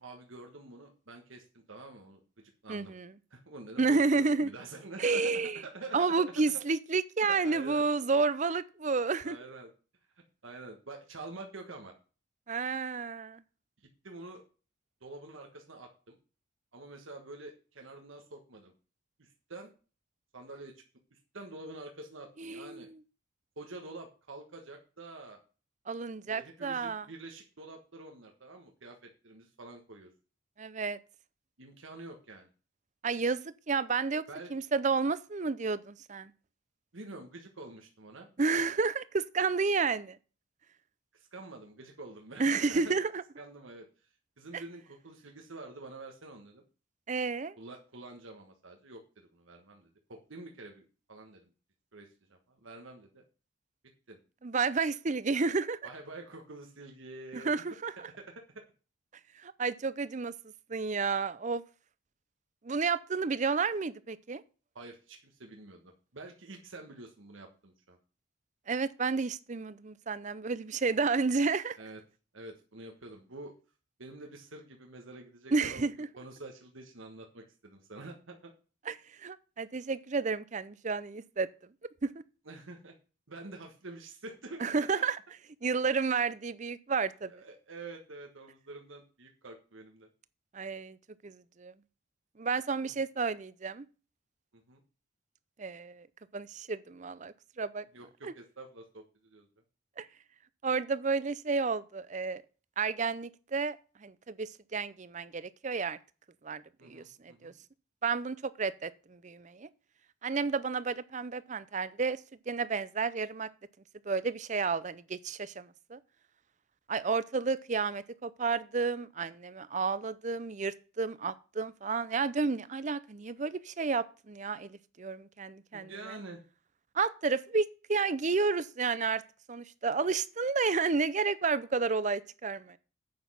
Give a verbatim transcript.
Abi gördüm bunu. Ben kestim, tamam mı? Onu Hı gıcıklandım. hı. Bunu dedim unutmuyorsun bir daha sen. Ama bu pisliklik yani Aynen. bu, zorbalık bu. Aynen. Aynen. Bak çalmak yok ama. He. Gittim onu dolabın arkasına attım. Ama mesela böyle kenarından sokmadım. Üstten sandalyeye çıktım. Üstten dolabın arkasına attım. Yani koca dolap kalkacak da e, Alınacak hepimizin da. birleşik dolapları onlar, tamam mı? Kıyafetlerimizi falan koyuyoruz. Evet. İmkanı yok yani. Ay yazık ya. Ben de yoksa Belki kimsede olmasın mı diyordun sen? bilmiyorum, gıcık olmuştum ona. Kıskandın yani. Kıskanmadım, gıcık oldum ben. Kıskandım, evet. Kızın birinin kokulu silgisi vardı, bana versene onu dedim. E? Kullan, kullanacağım ama sadece. Yok dedi, bunu vermem dedi. Koklayayım bir kere bir falan dedim. Bir süre isteyeceğim falan. Vermem dedi. Bitti. Bay bay silgi. Bay bay kokulu silgi. Ay çok acımasızsın ya. Of. Bunu yaptığını biliyorlar mıydı peki? Hayır, hiç kimse bilmiyordu. Belki ilk sen biliyorsun bunu yaptım şu an. Evet ben de hiç duymadım senden böyle bir şey daha önce. Evet, evet bunu yapıyordum. Bu benim de bir sır gibi, mezara gidecek zaman konusu açıldığı için anlatmak istedim sana. Ay, teşekkür ederim kendimi şu an iyi hissettim. Ben de hafiflemiş hissettim. Yılların verdiği bir yük var tabii. E- Evet, evet, omuzlarımdan büyük kalktı benim de. Ay çok üzücü. Ben son bir şey söyleyeceğim. Hı hı. Ee, kafanı şişirdim vallahi kusura bakma. Yok yok, estağfurullah, sohbet ediyoruz ya. Orada böyle şey oldu. E, ergenlikte hani tabii sütyen giymen gerekiyor ya artık kızlarda Hı hı, büyüyorsun hı hı. ediyorsun. Ben bunu çok reddettim büyümeyi. Annem de bana böyle pembe panterli sütyene benzer yarım atletimsi böyle bir şey aldı hani geçiş aşaması. Ay ortalığı kıyameti kopardım, anneme ağladım, yırttım, attım falan. Ya diyorum ne alaka niye böyle bir şey yaptın ya Elif diyorum kendi kendime. Yani Alt tarafı bir ya giyiyoruz yani artık sonuçta. Alıştın da yani ne gerek var bu kadar olay çıkarmaya.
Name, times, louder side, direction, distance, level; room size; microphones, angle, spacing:
voice 1, 0.0-2.2 2.6-2.9 3.3-6.0 7.2-7.8 9.2-9.7 10.4-11.9 14.0-14.4 15.0-16.2 16.7-18.7 19.2-19.7 20.3-20.7 21.1-22.9 23.6-25.4 26.3-30.1 31.6-32.5 34.3-34.5 36.9-38.3 41.1-42.9 43.4-43.9 44.4-46.6 47.6-51.5 51.9-53.2 54.1-54.2 55.8-57.6 58.2-58.6 64.7-68.0 71.8-72.0 72.3-73.5 74.0-78.5 82.4-82.9 83.3-85.0 87.3-90.1 94.5-94.8 97.9-99.5 106.8-107.5 125.7-126.4, right 2 dB, 70° right, 1.4 m, -47 dB
voice 2, 2.7-3.1 3.8-4.5 5.0-5.6 5.9-9.4 12.5-13.4 22.4-23.0 25.9-27.1 30.6-31.0 33.0-34.2 34.5-36.3 38.4-40.2 42.4-43.2 44.5-44.6 47.1-47.5 54.4-55.8 57.3-57.9 59.4-60.3 60.7-61.6 62.6-64.4 68.7-71.8 75.5-76.1 78.9-81.5 82.0-82.2 84.6-85.2 85.6-87.3 90.5-91.0 91.2-91.7 92.4-93.8 95.6-96.1 96.3-97.8 98.2-98.3 100.0-100.1 100.6-102.4 102.8-106.0 106.4-107.5 108.0-109.7 110.2-112.2 112.5-113.5 114.1-116.0 116.9-126.2 126.9-129.2 129.5-132.8, right 4 dB, 35° right, 0.5 m, -31 dB
8.6 x 6.3 x 5.5 m
head